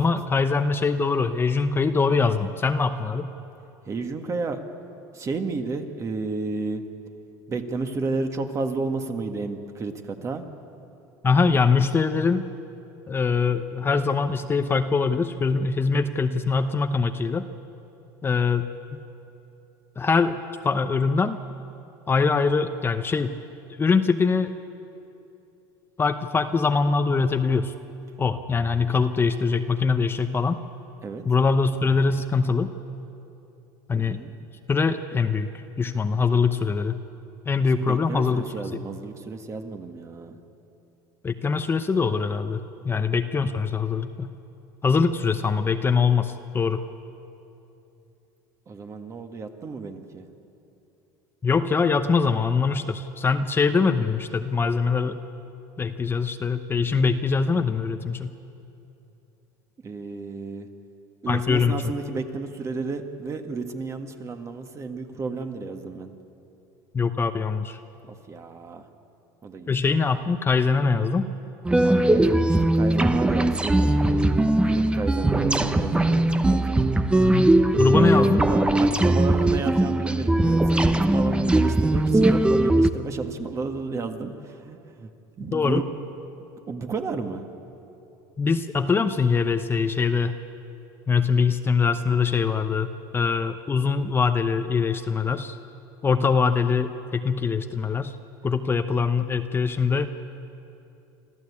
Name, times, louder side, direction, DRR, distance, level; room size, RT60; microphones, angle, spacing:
voice 1, 0.0-3.3 11.2-12.5 13.1-17.5 18.2-19.0 20.0-21.4 22.1-23.4 23.8-24.6 26.0-27.7 28.2-30.6 31.2-32.7 33.9-34.2 34.7-35.5 35.8-37.0 37.5-38.4 41.2-44.3 44.8-46.8 51.4-55.2 55.8-58.4 61.3-61.8 66.9-67.8 69.7-71.3 77.2-78.4 85.5-85.8 88.4-90.4 91.1-95.6 96.0-98.2 98.4-100.1, left 5 dB, 20° left, 8 dB, 0.8 m, -23 dB
voice 2, 3.8-4.6 5.1-6.8 7.5-10.4 31.0-31.2 33.9-34.3 37.8-40.4 48.7-50.3 59.8-60.7 61.2-66.1 68.0-68.8 69.4-70.0 71.8-72.5 72.7-76.8 77.8-85.1 85.4-85.8 86.7-87.4, right 4 dB, 30° right, 6 dB, 1.7 m, -32 dB
sound 1, 71.6-82.9, right 1 dB, 10° right, 0.8 m, -20 dB
26.0 x 14.0 x 8.5 m, 2.9 s
supercardioid pair, 110°, 10 cm